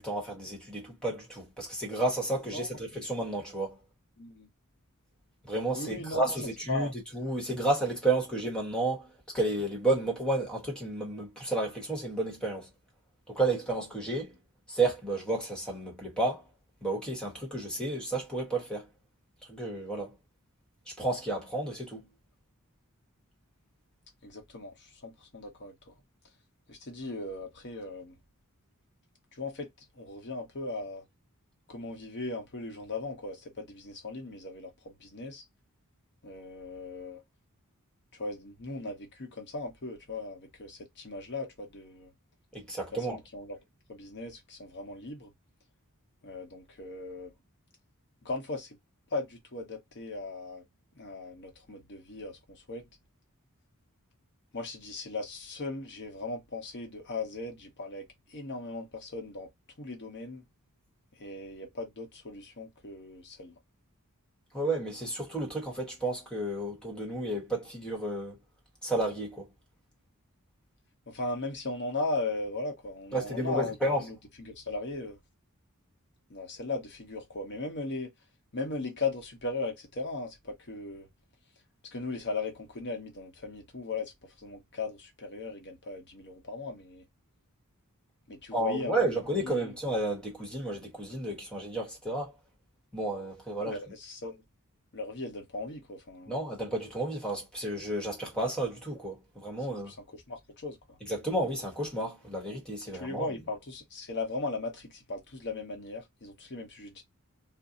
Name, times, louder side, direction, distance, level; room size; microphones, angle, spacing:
voice 1, 0.0-3.8 5.4-12.7 13.3-14.4 14.7-16.4 16.8-18.9 19.5-20.1 21.0-22.1 42.5-43.2 64.5-68.4 68.8-69.5 73.1-74.0 88.5-92.3 92.9-93.8 96.3-99.9 101.0-103.3, right 2 dB, 5° left, 1.1 m, -31 dB
voice 2, 4.2-4.5 5.7-6.2 6.7-6.9 24.2-25.7 26.7-28.1 29.3-29.7 29.9-31.0 31.7-35.4 36.2-37.2 38.1-42.1 42.9-43.6 43.9-45.3 46.2-47.3 48.2-48.8 49.1-50.6 50.9-52.9 54.5-58.0 58.3-59.5 59.8-60.4 61.2-63.5 71.1-75.2 76.3-78.1 78.5-81.1 81.9-84.1 84.4-87.0 88.3-89.7 93.6-94.4 94.9-96.4 99.9-101.0 103.0-107.0, left 3 dB, 50° left, 1.1 m, -38 dB
2.6 x 2.2 x 3.8 m
head